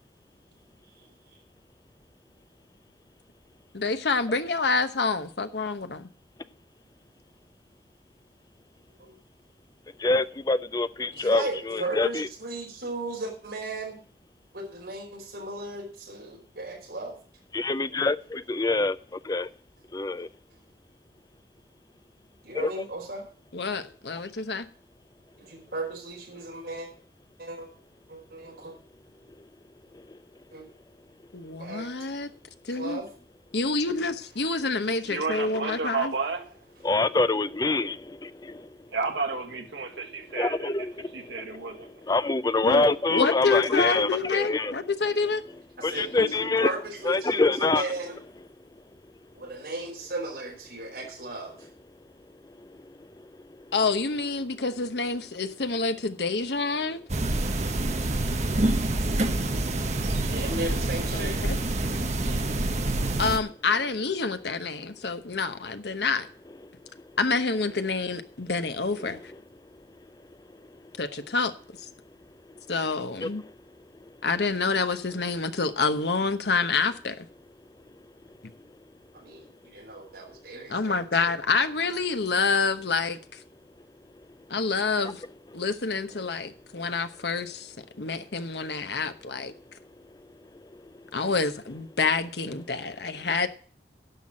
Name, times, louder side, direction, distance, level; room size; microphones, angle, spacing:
voice 1, 3.7-6.1 23.5-24.7 31.3-32.3 32.6-33.0 33.5-36.1 42.6-45.4 53.7-57.0 61.1-61.6 63.2-66.3 67.2-69.2 71.0-71.5 72.7-73.4 74.2-77.3 80.7-83.2 84.5-85.2 85.5-89.5 91.1-93.5, left 4 dB, 75° left, 1.0 m, -27 dB
voice 2, 10.0-12.3 17.5-19.0 19.2-19.5 19.9-20.3 22.5-22.7 36.8-38.7 40.3-41.6 42.1-44.7 45.8-46.7 47.0-47.9 61.8-61.9 69.1-69.2 73.2-73.3, left 3 dB, 20° left, 0.4 m, -25 dB
voice 3, 11.1-14.0 14.5-17.1 22.4-23.3 25.4-26.9 27.4-27.7 28.1-28.7 30.5-30.6 31.6-31.9 32.7-33.1 34.4-34.5 45.8-48.2 49.3-51.6 60.3-61.4 79.1-81.0 81.2-81.3, right 2 dB, 65° right, 4.8 m, -36 dB
voice 4, 35.0-36.6 38.9-40.9 41.1-41.9, right 4 dB, 85° right, 1.6 m, -31 dB
sound 1, 57.1-63.4, right 2 dB, 40° right, 1.0 m, -27 dB
11.0 x 5.9 x 8.6 m
head